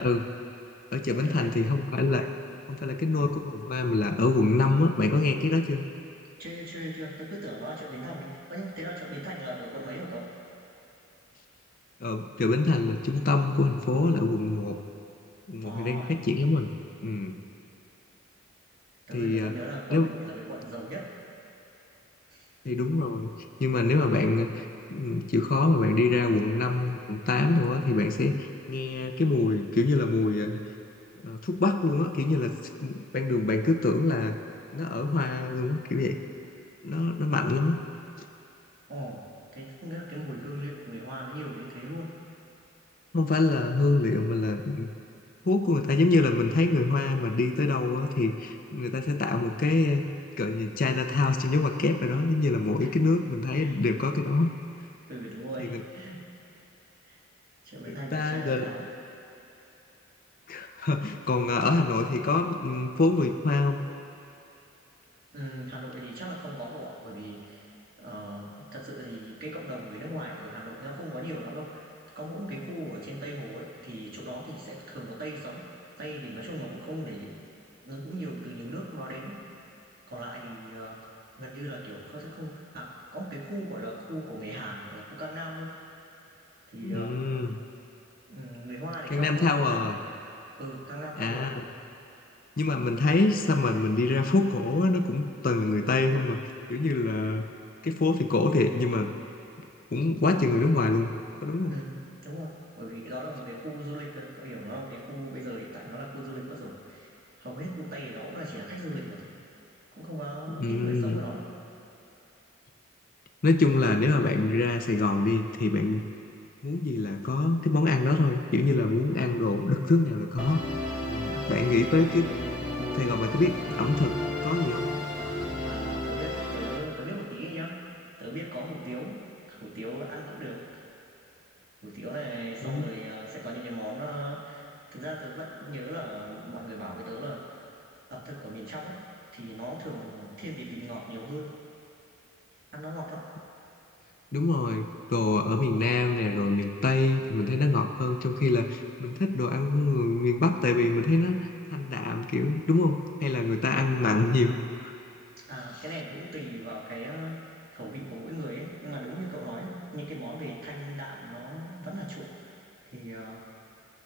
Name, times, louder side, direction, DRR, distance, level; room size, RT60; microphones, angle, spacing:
voice 1, 0.0-0.3 0.9-2.3 2.7-5.8 12.0-14.8 15.5-16.7 17.0-17.4 19.1-19.5 19.9-20.1 22.6-23.3 23.6-30.6 31.2-34.3 34.7-36.2 36.8-37.8 43.1-44.9 45.4-50.1 50.4-54.5 55.6-55.8 57.8-58.7 60.5-63.8 86.8-87.6 89.1-90.0 91.2-91.6 92.6-96.4 96.7-97.4 97.8-99.1 99.9-101.1 101.4-101.8 110.5-111.2 113.4-116.0 116.6-120.6 121.1-122.3 122.7-124.1 124.4-124.9 132.6-132.9 144.3-154.9, left 3 dB, 45° left, 5 dB, 0.6 m, -25 dB
voice 2, 1.1-1.6 6.4-10.3 15.6-16.1 19.1-21.1 22.3-22.5 37.4-37.5 38.9-39.2 39.5-42.2 52.8-52.9 53.5-53.8 55.1-56.3 57.1-57.2 57.6-58.8 65.3-67.7 68.0-75.7 76.0-77.4 77.8-79.4 80.1-85.9 86.7-87.3 88.3-89.8 90.6-91.5 101.7-109.3 109.9-111.5 121.2-121.7 125.7-127.9 128.2-130.6 131.8-137.7 138.1-139.0 139.3-141.6 142.7-143.3 153.6-154.1 155.5-162.5 162.9-163.5, equal, 50° right, -3 dB, 1.7 m, -39 dB
Musical instrument, 120.4-126.8, left 1 dB, 5° right, 1.0 m, -33 dB
22.0 x 7.6 x 2.4 m, 2.9 s
head